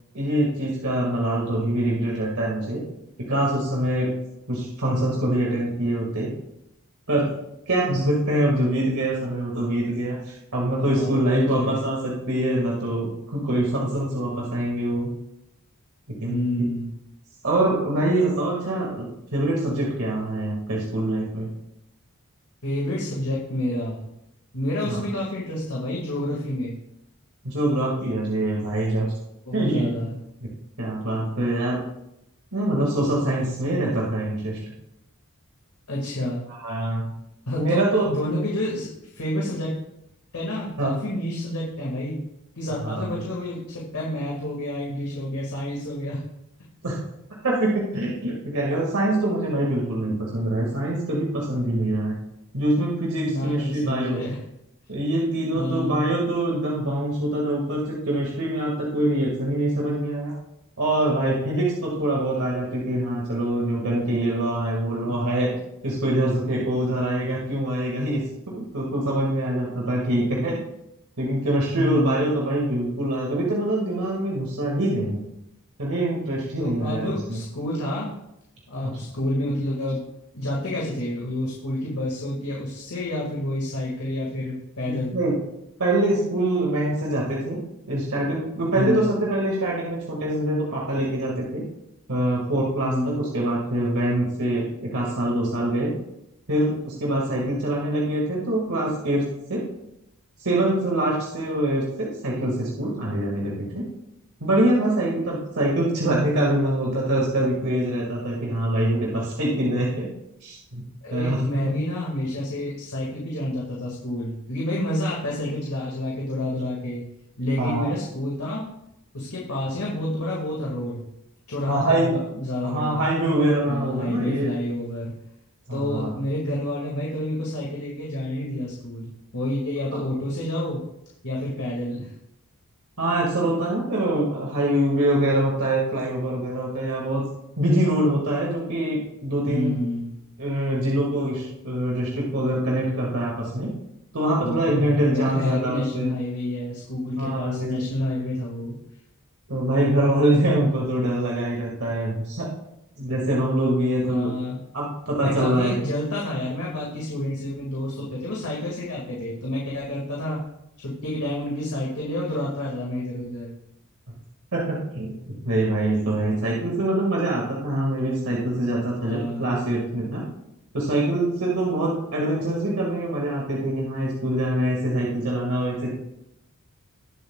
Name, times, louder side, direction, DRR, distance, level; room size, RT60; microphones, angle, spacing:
voice 1, 0.1-2.8 3.3-4.1 4.5-6.3 7.1-7.3 7.7-15.1 16.1-16.5 17.4-19.1 19.3-21.5 24.9-25.0 27.4-29.1 29.5-29.9 30.4-30.5 30.8-31.8 32.5-34.6 36.6-37.0 37.6-38.0 40.8-40.9 42.8-43.1 46.8-47.0 47.4-52.1 52.5-54.2 54.9-60.3 60.8-65.5 65.8-70.6 71.2-75.2 75.8-77.4 78.8-78.9 84.8-85.3 85.8-87.6 87.9-91.6 92.1-95.9 96.5-99.6 100.4-103.8 104.4-110.1 110.4-110.8 111.1-111.8 117.6-117.9 121.7-122.2 122.6-124.5 125.7-126.1 133.0-137.2 137.6-139.8 140.4-143.7 144.1-146.2 147.2-147.7 149.5-152.5 153.0-154.3 154.7-155.8 158.0-158.1 164.5-170.3 170.7-175.9, right 1 dB, 80° right, -4 dB, 2.2 m, -24 dB
voice 2, 10.8-11.9 16.3-16.9 22.6-24.0 24.5-26.8 29.4-30.2 33.6-33.8 35.9-36.4 37.5-39.7 40.3-42.2 42.6-46.2 53.2-54.4 55.5-56.2 65.0-65.1 71.7-72.2 76.6-78.1 78.7-80.0 80.3-85.2 88.7-89.1 92.8-93.2 111.0-117.0 117.4-118.6 119.1-121.0 121.5-123.0 123.7-125.1 125.7-130.8 131.2-132.1 139.4-140.1 144.4-148.8 154.0-154.6 155.2-160.4 160.8-163.5 169.0-169.6, left 1 dB, 85° left, -3 dB, 2.2 m, -29 dB
20.0 x 7.5 x 2.4 m, 0.85 s
head